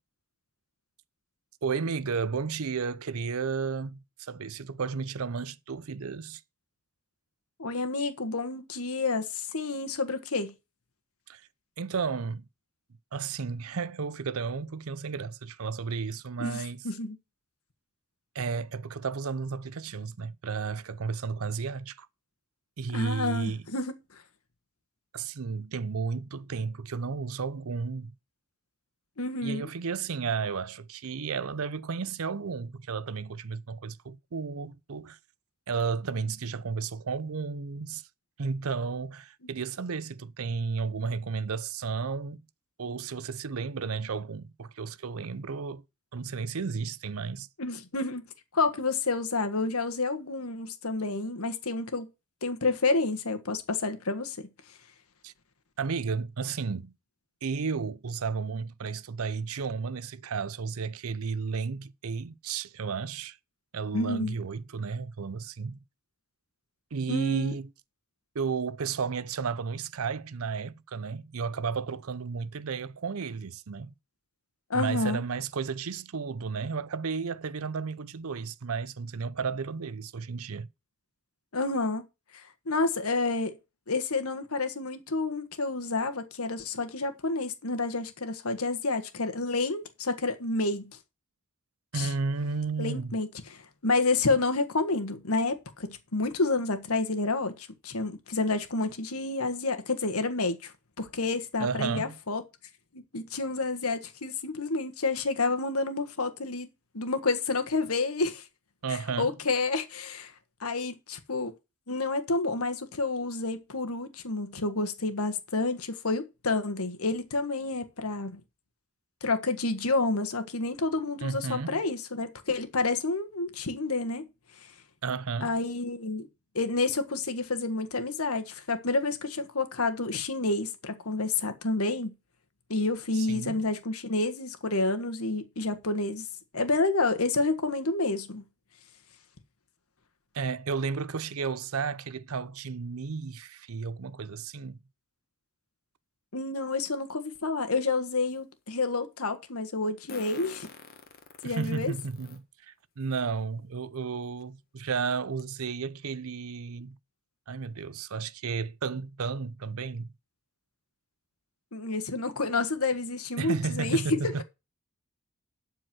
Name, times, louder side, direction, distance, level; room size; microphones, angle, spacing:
voice 1, 1.6-6.4 11.3-11.4 11.8-12.5 13.1-16.8 18.3-22.1 22.8-23.6 25.1-28.1 29.4-35.2 35.7-38.0 38.4-42.4 42.8-45.8 46.1-47.5 55.2-55.3 55.8-56.9 57.4-63.4 63.7-65.8 66.9-67.7 68.3-73.9 74.7-80.7 91.9-93.1 101.6-102.2 108.8-109.3 121.2-121.8 125.0-125.5 133.1-133.6 140.3-144.8 151.4-157.0 157.5-160.1 163.4-164.4, right 5 dB, 80° right, 0.6 m, -33 dB
voice 2, 7.6-10.5 16.4-17.1 22.9-23.9 29.2-29.7 47.6-48.2 48.5-52.1 52.4-54.5 63.9-64.3 67.1-67.5 74.7-75.2 81.5-82.0 82.6-83.5 83.9-91.0 91.9-92.1 92.8-100.7 101.0-102.4 102.9-106.7 106.9-108.4 108.9-110.3 110.6-111.5 111.9-118.4 119.2-124.2 125.4-126.3 126.5-132.1 132.7-136.3 136.5-138.4 146.3-150.7 151.4-151.9 161.7-164.2, left 3 dB, 90° left, 1.6 m, -29 dB
Fart, 147.4-147.5 150.1-152.4 153.0-153.1 154.4-154.5 154.9-155.0 155.4-155.6, left 4 dB, 45° left, 1.7 m, -47 dB
12.0 x 4.8 x 6.1 m
head